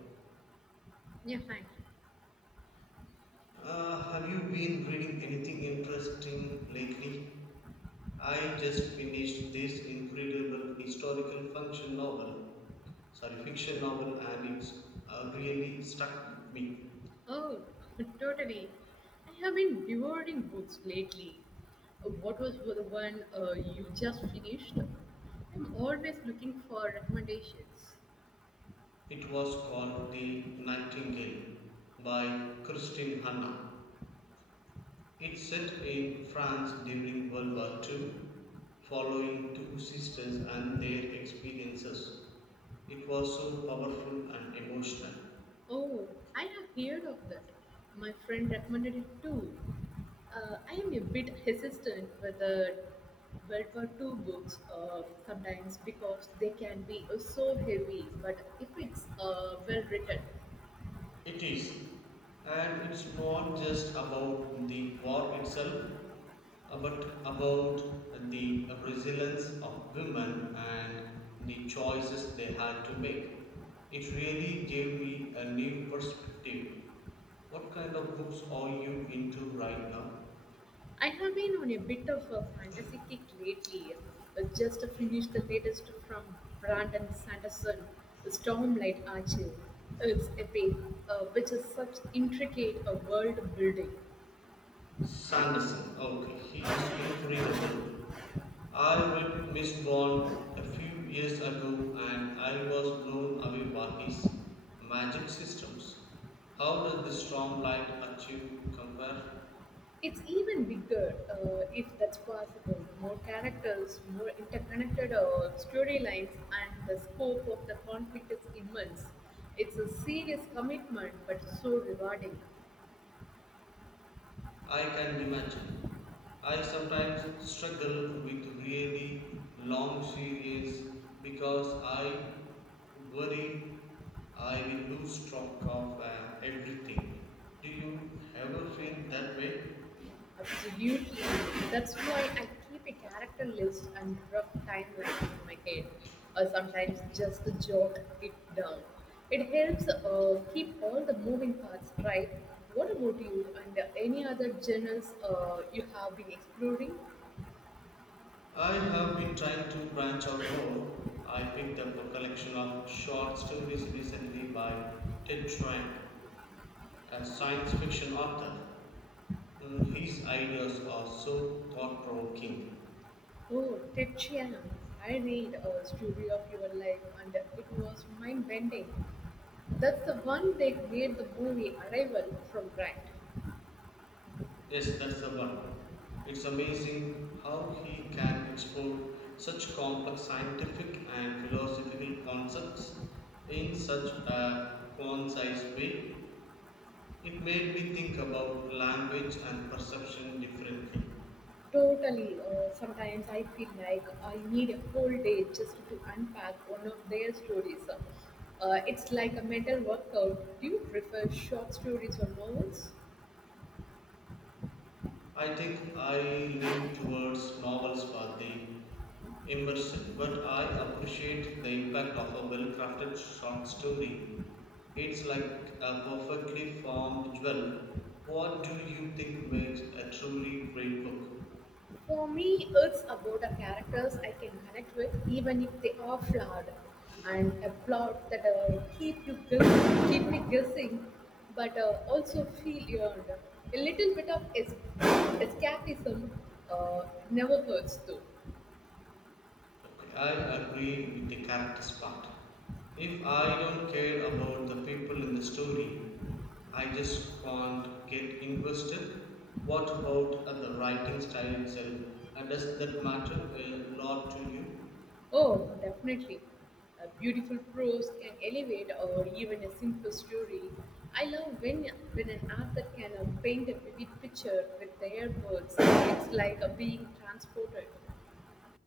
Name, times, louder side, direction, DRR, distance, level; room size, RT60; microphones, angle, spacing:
voice 1, 1.3-1.6 17.3-17.6 18.2-18.6 19.4-21.0 22.0-24.2 24.5-24.9 25.6-27.4 45.7-46.1 46.3-47.1 48.0-49.5 50.3-52.7 53.5-54.4 54.7-55.6 56.0-58.3 58.8-58.9 59.2-60.2 81.0-82.5 83.4-83.9 84.4-85.7 86.1-86.2 86.6-87.4 87.6-87.8 88.4-89.5 90.0-90.8 91.1-93.9 95.0-95.5 96.6-97.8 100.1-100.8 110.0-116.3 116.5-117.6 117.9-118.4 118.7-118.9 119.6-121.4 121.6-122.4 125.7-125.8 127.0-127.1 135.6-135.7 140.4-142.5 143.1-145.3 145.7-145.8 146.4-147.9 148.6-148.8 149.3-152.3 152.7-153.4 153.8-156.1 156.6-157.0 160.4-160.6 167.7-167.9 169.8-169.9 173.5-174.6 175.0-177.0 177.3-177.4 177.7-177.9 178.2-179.0 179.7-182.9 184.4-184.5 184.8-184.9 188.2-188.3 193.0-193.1 201.7-203.4 203.7-205.5 206.1-208.0 208.6-210.4 210.6-212.7 216.6-216.9 229.5-229.6 232.1-234.5 234.7-236.6 237.2-241.0 241.6-243.4 243.7-244.6 245.0-246.3 246.7-247.0 247.3-247.8 248.1-248.2 254.3-254.5 256.2-256.4 265.3-266.4 267.0-270.7 271.1-273.8 274.4-274.7 275.0-277.0 277.6-277.7, equal, 5° right, 13 dB, 1.0 m, -34 dB
voice 2, 3.5-7.2 8.2-12.4 13.1-14.7 15.1-16.7 18.8-18.9 29.1-31.5 32.0-33.6 35.2-38.1 38.8-42.1 42.9-45.2 60.0-60.2 61.2-61.8 62.4-65.9 66.7-71.1 71.4-73.3 73.9-76.1 76.4-76.7 77.5-80.1 82.7-82.9 84.9-85.1 88.2-88.4 90.0-90.1 95.0-97.9 98.7-104.3 104.8-106.0 106.6-109.3 124.7-125.8 126.4-129.2 129.6-130.9 131.2-132.3 132.9-133.6 134.3-137.1 137.6-139.6 146.0-146.2 146.9-147.0 158.5-160.9 161.2-165.0 165.3-165.9 167.1-168.6 169.6-172.6 184.7-185.7 186.2-192.9 193.5-194.7 194.9-196.0 197.2-201.1 215.3-218.8 219.5-224.3 225.0-225.5 225.8-227.7 228.3-231.3 237.1-237.3 249.8-252.4 253.0-256.1 256.7-259.1 259.6-262.0 262.3-264.7, left 1 dB, 35° left, 4 dB, 5.9 m, -37 dB
27.5 x 26.0 x 7.5 m, 1.3 s
head